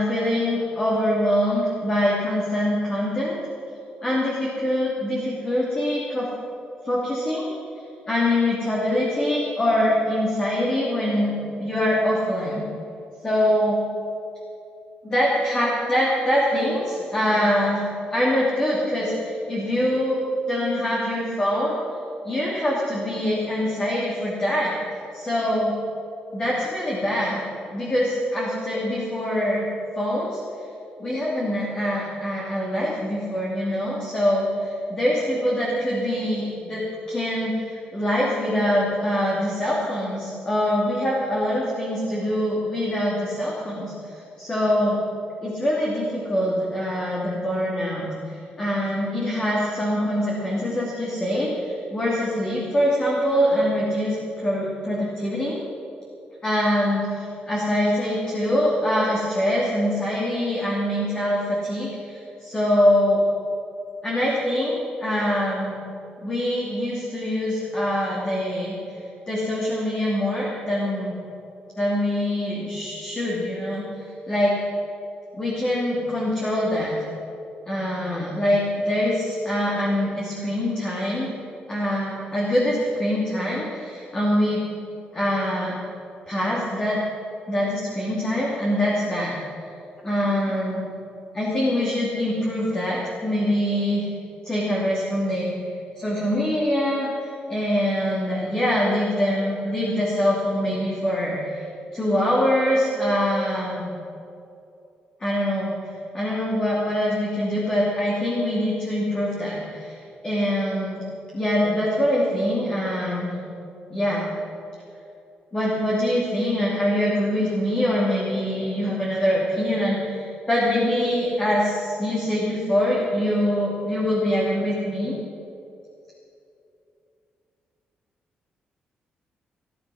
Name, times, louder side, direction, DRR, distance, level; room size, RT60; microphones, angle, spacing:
voice 1, 0.0-3.4 4.0-6.3 6.8-7.5 8.1-12.7 13.2-13.8 15.0-17.8 18.1-20.2 20.5-21.7 22.2-24.7 25.1-25.7 26.3-27.4 27.7-29.7 29.9-30.4 31.0-36.8 37.1-45.0 45.4-55.6 56.4-63.2 64.0-65.8 66.2-69.0 69.3-71.1 71.8-74.5 75.4-77.0 77.7-81.3 81.7-84.6 85.1-85.8 86.3-87.0 87.5-89.3 90.0-90.8 91.3-94.1 94.4-95.5 96.0-101.6 101.9-103.9 105.2-105.7 106.1-109.9 110.2-111.1 111.3-113.3 113.9-114.3 115.5-125.1, left 1 dB, 25° left, -5 dB, 2.7 m, -24 dB
17.5 x 10.5 x 6.3 m, 2.7 s
cardioid pair, 140°, 3 cm